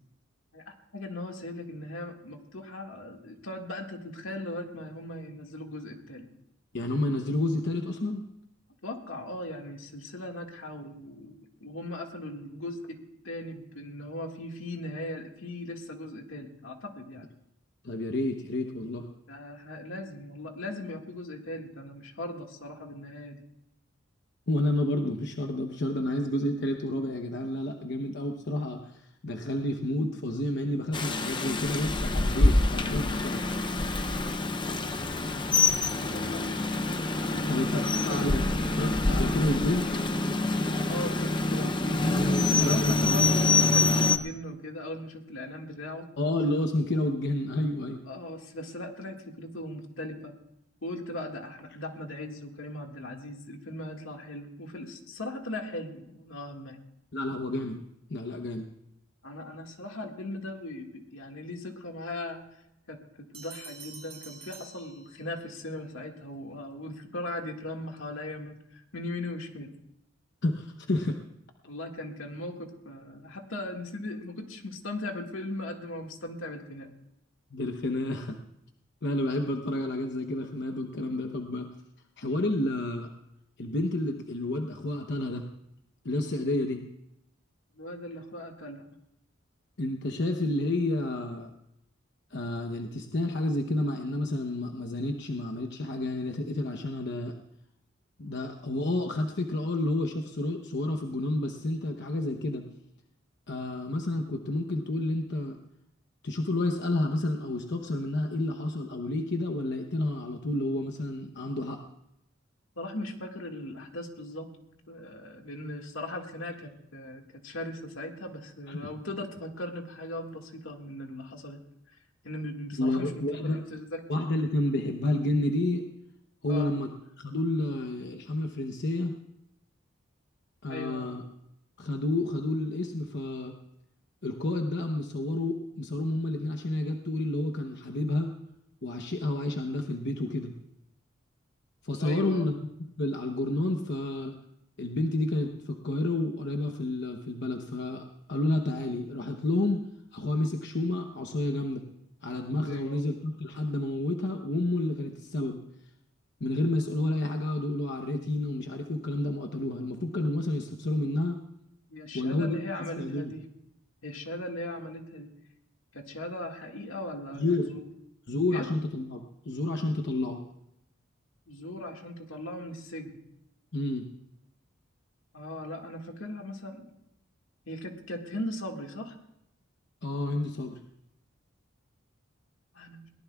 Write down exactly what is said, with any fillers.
احلى حاجه ان هو سايب لك ان هي مفتوحه، تقعد بقى انت تتخيل لغايه ما هم ينزلوا الجزء التالت. يعني هم ينزلوا جزء تالت اصلا؟ اتوقع اه يعني السلسله ناجحه و- وهم قفلوا الجزء التاني بان هو في في نهايه، في لسه جزء تالت اعتقد يعني. طب يا ريت يا ريت والله. آه، لازم والله لازم يبقى في جزء تالت، انا مش هرضى الصراحه بالنهايه دي. وانا انا برضه مفيش شرط مفيش شرط، انا عايز جزء تالت ورابع يا جدعان. لا لا جامد قوي بصراحه. دخلني في مود فظيع مع اني بخاف من الحاجات زي كده، بس حبيت حبيت بصراحه. طب انت اتفرجت على اتفرجت على كده ازاي؟ اه اتفرجت عليه، اتفرجت على اللي هو الفيلم بتاع الجن وكده اول ما شفت الاعلان بتاعه. اه اللي هو اسمه كيرة والجن، ايوه ايوه. اه بس بس لا طلعت فكرته مختلفة، وقلت بقى ده احمد ده احمد عز وكريم عبد العزيز، الفيلم هيطلع حلو، وفي الص- الصراحة طلع حلو نوعا ما. لا لا هو جامد، لا لا جامد. انا انا الصراحة الفيلم ده بي بي- يعني ليه ذكرى معايا، كانت بتضحك جدا. كان في حصل خناقة في السينما ساعتها و- والفيلم قاعد يترمى حواليا من من يمين وشمال. والله كان كان موقف، آه، حتى نسيت، ما كنتش مستمتع بالفيلم قد ما مستمتع بالخناقة. بالخناقه. لا انا بحب اتفرج على حاجات زي كده، خناقات والكلام ده. طب حوار ال- البنت اللي الواد اخوها قتلها ده، اللي هي الصعيديه دي، الواد اللي اخوه قتلها. انت شايف اللي هي آه يعني تستاهل حاجه زي كده؟ مع انها مثلا ما ما زانتش، ما عملتش حاجه يعني لا تتقتل عشانها. ده ده هو اه خد فكره، اه اللي هو شاف صور- صورها في الجنون، بس انت حاجه زي كده آه مثلا كنت ممكن تقول لي انت تشوف اللي هو يسالها مثلا او يستفسر منها ايه اللي حصل او ليه كده، ولا يقتلها على طول اللي هو مثلا عنده حق؟ صراحة مش فاكر الأحداث بالظبط، آه، لأن الصراحة الخناقة كانت آه، كانت شرسة ساعتها. بس لو تقدر تفكرني بحاجة بسيطة من اللي حصلت، إن بصراحة مش هو متف- واحده متذكر. واحده اللي كان بيحبها الجن دي، هو اه. لما خدوه ال- الحمله الفرنسيه، أيوه. آه خدوه خدوه الاسم. فالقائد ده قام مصوره مصورهم هما الاثنين عشان هي جت تقول اللي هو كان حبيبها وعشقها وعايش عندها في البيت وكده. فصورهم أيوه. بال- على الجورنان. فالبنت دي كانت في القاهره وقريبها في ال- في البلد، فقالوا لها تعالي، راحت لهم. اخوها مسك شومه عصايه جامده على دماغها أيوه. ونزل طق لحد ما موتها، وامه اللي كانت السبب. من غير ما يسالوها ولا اي حاجه، قعدوا يقولوا عريتينا ومش عارف ايه والكلام ده، ما قتلوها. المفروض كانوا مثلا يستفسروا منها، هي ولا هو الشهادة ده اللي هي بس عملتها استعجلوا. دي، هي الشهادة اللي هي عملتها دي كانت شهادة حقيقة ولا كانت زور، زور؟ زور عشان إيه؟ تطلعه، زور عشان تطلعه. زور عشان تطلعه من السجن. امم. اه لا أنا فاكرها مثلا، هي كانت كانت هند صبري صح؟ اه هند صبري.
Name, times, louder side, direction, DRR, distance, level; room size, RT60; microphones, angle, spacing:
voice 1, 0.5-6.3 8.8-13.0 13.2-17.3 19.3-23.4 36.1-36.7 37.3-38.3 40.7-46.1 48.1-50.3 50.8-56.8 59.2-62.4 62.9-69.7 71.7-76.9 87.7-89.0 112.8-114.5 114.9-121.6 122.2-124.0 126.5-126.7 130.7-131.0 142.0-142.5 152.6-153.0 161.9-163.4 164.0-165.3 165.9-167.4 167.7-167.8 168.5-168.7 171.5-173.2 175.3-176.9 177.7-179.2 182.7-183.0, left 1 dB, 90° left, 2 dB, 1.9 m, -38 dB
voice 2, 6.7-8.2 17.8-19.1 24.5-33.4 37.5-38.5 38.8-39.9 42.6-43.2 46.2-48.0 57.1-57.8 58.1-58.7 70.4-71.2 77.5-78.4 79.0-81.7 82.2-83.1 83.6-85.5 86.0-86.9 89.8-91.5 92.3-97.4 98.2-102.6 103.5-105.6 106.2-111.8 118.7-118.9 122.8-123.6 124.1-125.9 126.4-126.9 127.2-129.1 130.6-131.2 131.8-133.5 134.2-138.3 138.8-140.5 141.8-142.6 143.0-144.3 144.8-149.8 150.1-151.8 152.2-155.6 156.4-161.4 162.1-163.3 167.3-167.7 168.3-170.4 173.7-174.1 180.0-180.8, left 1 dB, 60° left, 4 dB, 0.9 m, -30 dB
Rain, 30.9-44.2, left 2 dB, 25° left, 0.7 m, -26 dB
sound 1, 63.3-65.6, right 4 dB, 25° right, 3.8 m, -48 dB
22.0 x 18.5 x 2.4 m, 0.81 s
head